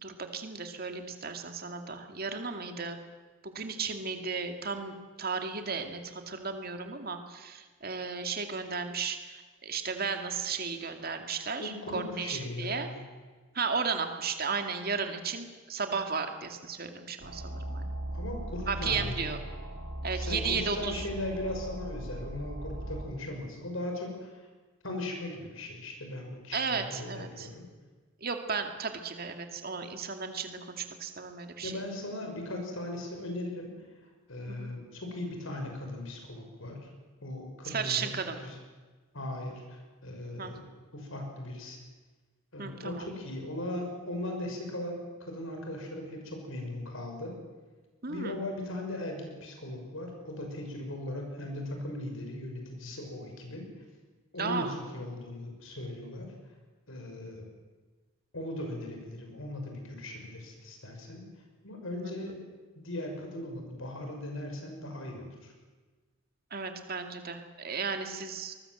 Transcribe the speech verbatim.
Dur bakayım da söyleyeyim istersen sana da. Yarına mıydı? Bugün için miydi? Tam tarihi de net hatırlamıyorum ama eee, şey göndermiş. İşte wellness şeyi göndermişler. İlk Coordination konuşmuşuz diye. ya. Ha oradan atmıştı. Aynen yarın için sabah vardiyasını söylemiş ama sanırım. Aynen. Ama Ha P M grupta diyor. Evet sen yedi yedi konuşacağın otuz. şeyler biraz sana özel. Onu grupta konuşamazsın. O daha çok tanışma gibi bir şey. İşte ben bu kişilerle Evet, evet. ilgileniyorum. Yok ben tabii ki de evet. O insanların içinde konuşmak istemem öyle bir Ya şey. ben sana birkaç tanesini öneririm. Ee, Hı hı. Çok iyi bir tane kadın psikolog var. O kadınla Sarışın kadın. güzel. Hayır. Ee, Hı, Bu farklı birisi. Ee, hı, O tamam. çok iyi. Ona, ondan destek alan kadın arkadaşlarım hep çok memnun kaldı. Bir o Hmm. var, bir tane de erkek psikolog var. O da tecrübe olarak hem de takım lideri, yöneticisi o ekibin. Onun da Aa, çok iyi olduğunu söylüyorlar. Ee, Onu da önerebilirim. Onunla da bir görüşebilirsin istersen. Ama hı önce hı. diğer kadın olanı Bahar'ı denersen daha iyi olur. Evet bence de. Yani siz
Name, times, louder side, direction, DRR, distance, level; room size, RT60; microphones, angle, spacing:
voice 1, 0.0-3.0 3.4-12.9 13.5-17.9 18.7-19.4 20.0-21.1 26.5-27.5 28.2-31.8 34.5-34.7 37.7-38.4 40.4-40.5 42.6-43.1 48.0-48.4 54.4-54.7 62.0-62.1 66.5-68.5, right 5 dB, 45° right, 6 dB, 2.3 m, -34 dB
voice 2, 11.6-13.0 18.1-19.3 20.1-24.4 24.8-27.6 31.6-33.7 34.3-36.9 37.2-38.1 38.4-38.6 39.1-40.6 40.9-41.8 42.5-47.3 48.1-53.6 54.3-56.3 56.9-57.5 58.3-61.3 61.6-62.4 62.7-65.5, left 1 dB, 75° left, 2 dB, 6.1 m, -38 dB
sound 1, 17.2-23.1, right 1 dB, 75° right, 3.2 m, -38 dB
24.5 x 20.0 x 7.9 m, 1.3 s
head